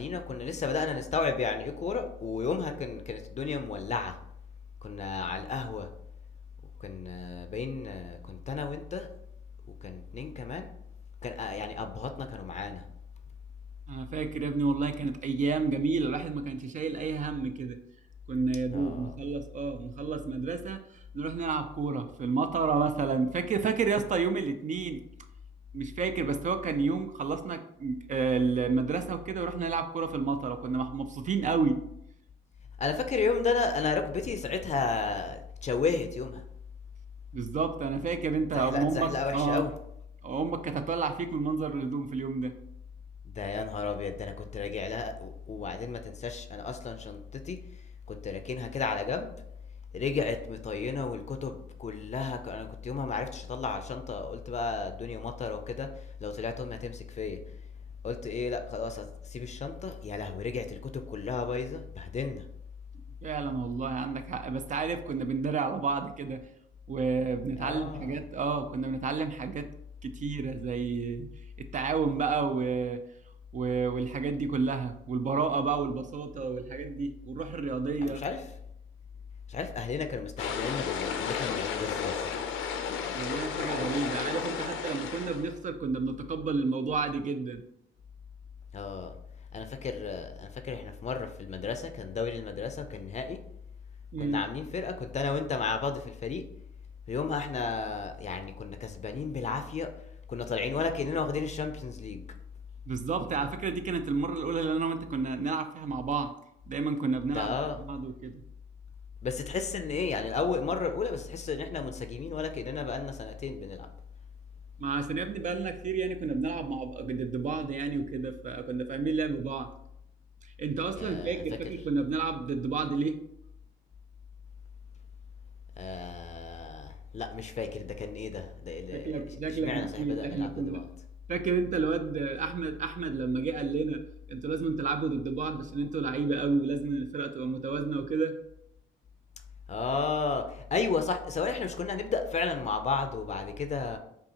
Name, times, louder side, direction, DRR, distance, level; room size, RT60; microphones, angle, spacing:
voice 1, 0.0-4.2 4.8-5.9 6.8-9.1 9.8-10.7 11.2-12.8 18.7-19.1 32.8-36.4 38.5-39.7 43.2-47.6 48.1-49.3 49.9-57.4 58.0-62.5 67.6-68.2 78.0-78.5 79.5-82.4 88.7-89.1 89.5-93.4 94.2-96.4 97.1-99.9 100.3-102.2 107.2-107.8 109.2-113.9 121.0-121.7 125.8-130.8 139.7-144.0, left 5 dB, 35° left, 8 dB, 0.4 m, -33 dB
voice 2, 13.9-17.8 18.3-20.8 21.1-25.0 25.7-31.8 37.3-39.6 40.2-42.5 63.2-66.4 66.9-69.7 70.0-71.3 71.6-73.0 73.5-78.2 83.1-87.6 94.1-94.4 102.9-106.3 106.7-107.5 107.8-108.4 114.8-119.7 120.6-123.2 128.9-130.8 131.3-134.0 134.3-138.4, right 4 dB, 40° right, 8 dB, 0.4 m, -30 dB
sound 1, 80.4-85.6, left 7 dB, 80° left, 0.5 m, -33 dB
5.3 x 2.4 x 2.8 m, 0.74 s
cardioid pair, 90°, 20 cm